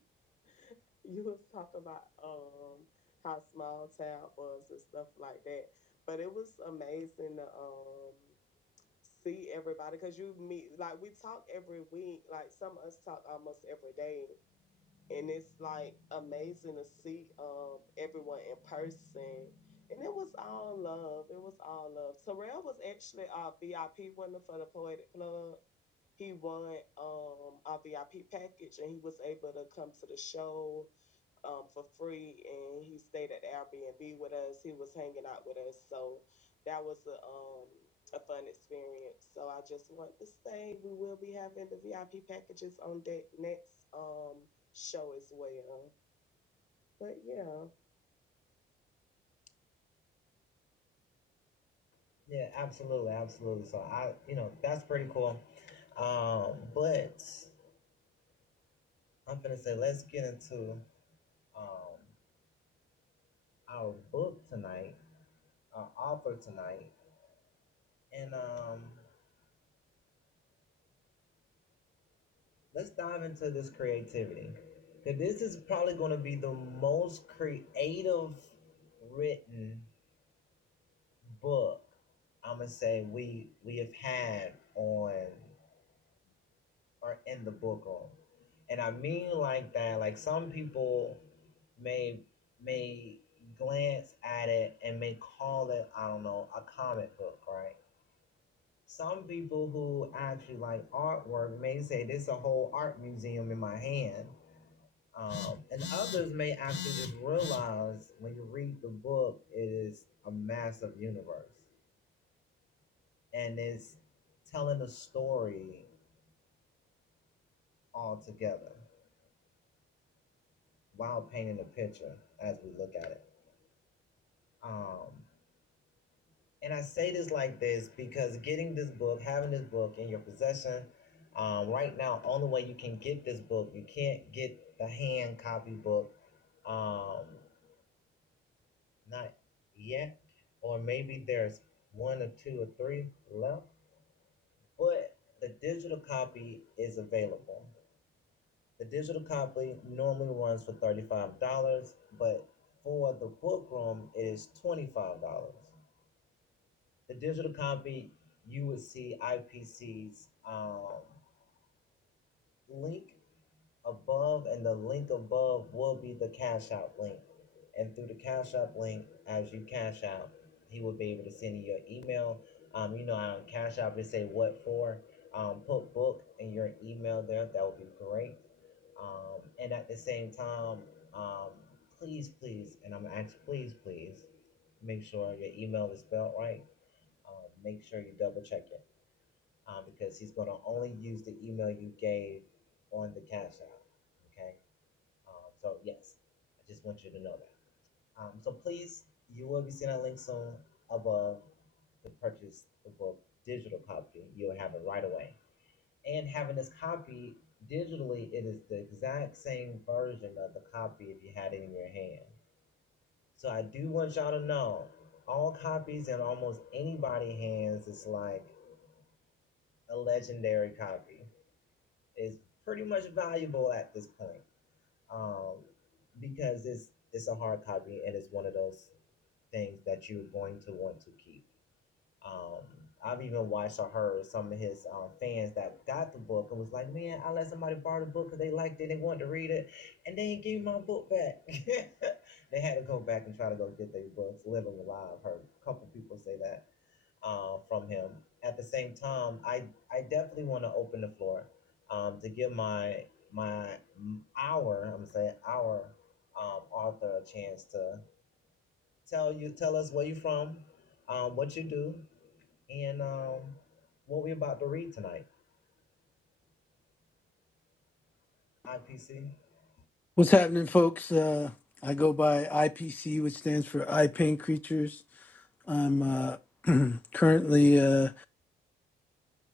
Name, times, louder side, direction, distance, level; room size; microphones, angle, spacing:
voice 1, 0.4-0.7 1.0-2.8 3.2-5.7 6.1-8.3 9.2-14.4 15.0-25.6 26.2-31.2 31.4-43.6 43.9-44.5 44.7-45.9 47.0-47.7, left 6 dB, 35° left, 1.0 m, -45 dB
voice 2, 52.3-57.5 59.3-60.9 61.5-62.1 63.7-65.1 65.7-66.9 68.1-69.1 72.7-79.8 81.2-81.8 82.4-85.5 87.0-88.1 88.4-91.4 91.8-92.2 92.6-93.1 93.4-97.8 98.9-104.7 105.1-111.5 113.3-114.0 114.5-116.0 117.9-118.8 120.9-123.2 124.6-125.2 126.6-136.1 136.6-137.5 139.1-139.3 139.8-140.1 140.6-141.6 141.9-143.6 144.8-145.1 145.4-147.7 148.8-152.4 152.8-155.8 157.1-160.1 160.4-161.2 162.7-163.0 163.8-167.4 167.7-184.3 184.8-186.6 187.2-188.8 189.7-192.4 192.9-193.8 194.4-194.6 195.3-196.0 196.7-197.5 198.2-199.0 199.3-200.6 200.9-201.5 202.0-203.2 203.5-205.3 206.0-207.3 207.7-212.3 213.4-218.8 219.9-221.3 222.2-222.3 222.7-224.4 225.1-225.7 226.1-226.8 227.1-228.9 229.5-231.0 231.3-231.4 232.2-246.6 247.2-251.5 251.9-255.9 256.3-258.0 259.1-262.3 262.7-263.6 264.1-265.2 268.6-269.4, left 7 dB, 60° left, 1.5 m, -36 dB
voice 3, 270.2-271.5 271.8-276.4 276.6-278.3, left 2 dB, 10° left, 0.4 m, -26 dB
5.2 x 4.8 x 5.7 m
cardioid pair, 90°, 20 cm